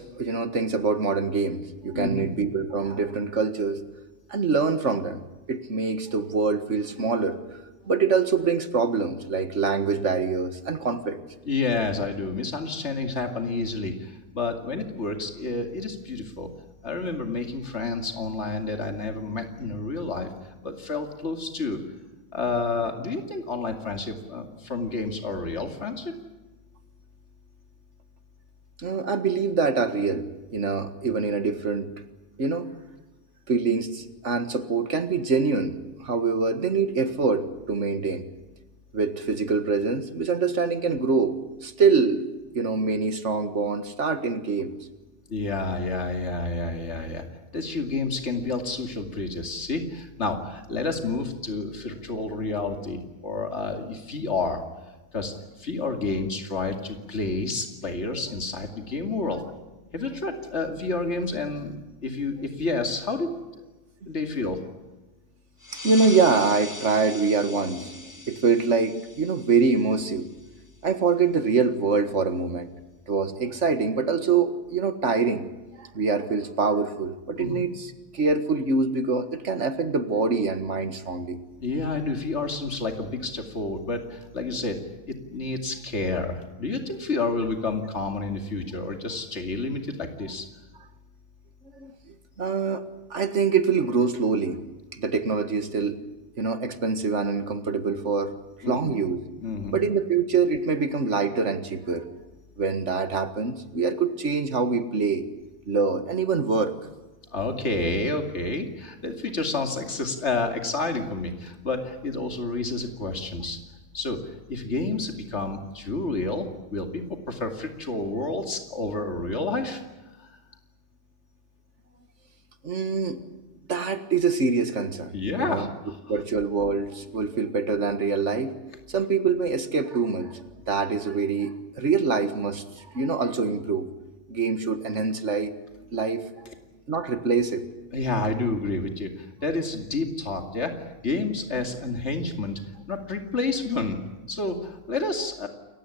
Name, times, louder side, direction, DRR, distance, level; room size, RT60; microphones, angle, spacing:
voice 1, 0.0-3.8 4.3-5.2 5.5-11.2 28.8-30.3 30.5-31.9 32.4-32.7 33.5-38.2 38.9-42.2 42.5-44.7 65.8-70.4 70.8-72.7 73.1-75.5 75.8-81.4 91.8-91.9 92.4-92.8 93.1-94.6 94.9-96.0 96.4-98.3 98.7-99.2 99.7-102.0 102.6-105.2 105.7-106.9 122.6-123.2 123.7-125.1 125.4-125.7 126.1-128.5 128.9-133.9 134.3-135.5 135.9-136.5 136.9-137.6, right 4 dB, 90° right, 10 dB, 2.1 m, -25 dB
voice 2, 1.9-2.3 11.5-16.5 16.8-20.3 20.6-21.8 22.3-26.1 45.3-47.2 47.5-54.6 55.1-55.3 55.6-59.4 59.9-63.3 64.1-64.6 77.4-77.6 81.6-84.8 85.1-90.4 98.6-98.9 99.4-99.8 107.3-113.6 113.9-114.2 114.5-119.8 120.2-120.3 125.1-126.0 137.9-142.6 142.9-144.0 144.3-145.5, left 3 dB, 75° left, 5 dB, 2.8 m, -29 dB
sound 1, 65.6-70.7, left 3 dB, 15° left, 1.0 m, -40 dB
28.5 x 15.5 x 10.0 m, 1.1 s
omnidirectional pair, 1.2 m